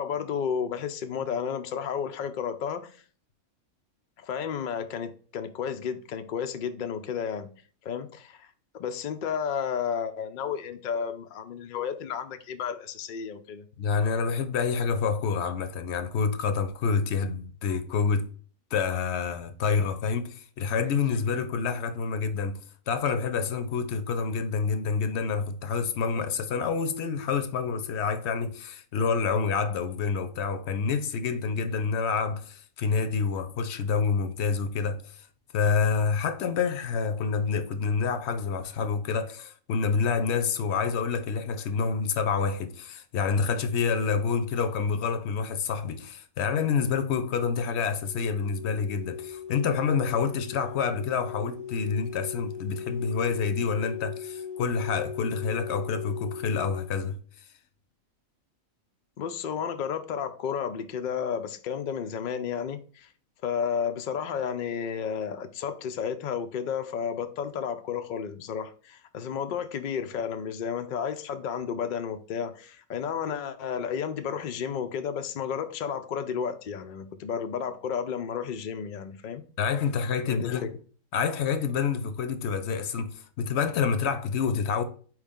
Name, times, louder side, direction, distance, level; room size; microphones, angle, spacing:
voice 1, 0.0-2.9 4.2-7.5 7.8-8.5 8.7-13.6 59.2-63.1 63.4-79.4 80.3-80.7, left 7 dB, 75° left, 0.4 m, -32 dB
voice 2, 13.8-18.3 18.7-22.6 22.9-35.2 35.5-57.2 79.6-80.7 81.1-84.8, left 5 dB, 60° left, 0.8 m, -28 dB
sound 1, 48.0-57.1, left 7 dB, 40° right, 0.3 m, -39 dB
4.5 x 3.2 x 3.5 m
omnidirectional pair, 1.4 m